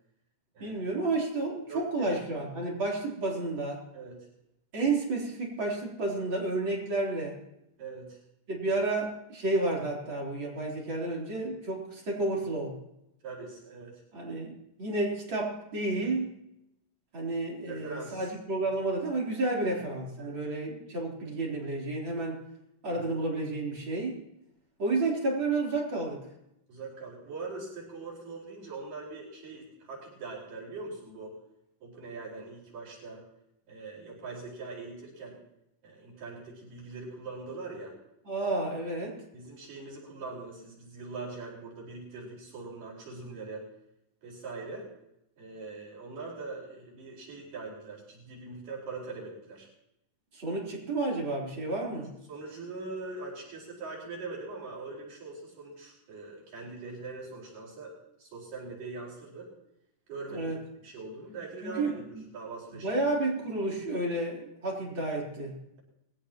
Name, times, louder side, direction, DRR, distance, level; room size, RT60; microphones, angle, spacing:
voice 1, 0.6-3.9 4.7-7.4 8.5-12.8 14.1-14.5 14.8-16.4 17.1-22.4 22.8-24.2 24.8-26.2 38.2-39.2 50.3-52.1 60.3-60.6 61.6-62.2 62.8-65.5, right 2 dB, 35° right, -3 dB, 4.4 m, -31 dB
voice 2, 1.7-2.2 3.9-4.3 7.8-8.2 13.2-14.0 16.0-16.1 17.7-18.3 20.2-20.4 22.8-23.1 26.7-31.3 31.8-33.2 33.7-35.4 35.8-37.9 39.3-43.6 44.2-44.9 45.4-49.7 51.8-57.9 58.2-59.5 60.1-60.5 60.8-62.0 62.3-63.0, right 3 dB, 90° right, -4 dB, 6.6 m, -42 dB
20.5 x 16.5 x 3.0 m, 0.83 s
omnidirectional pair, 3.7 m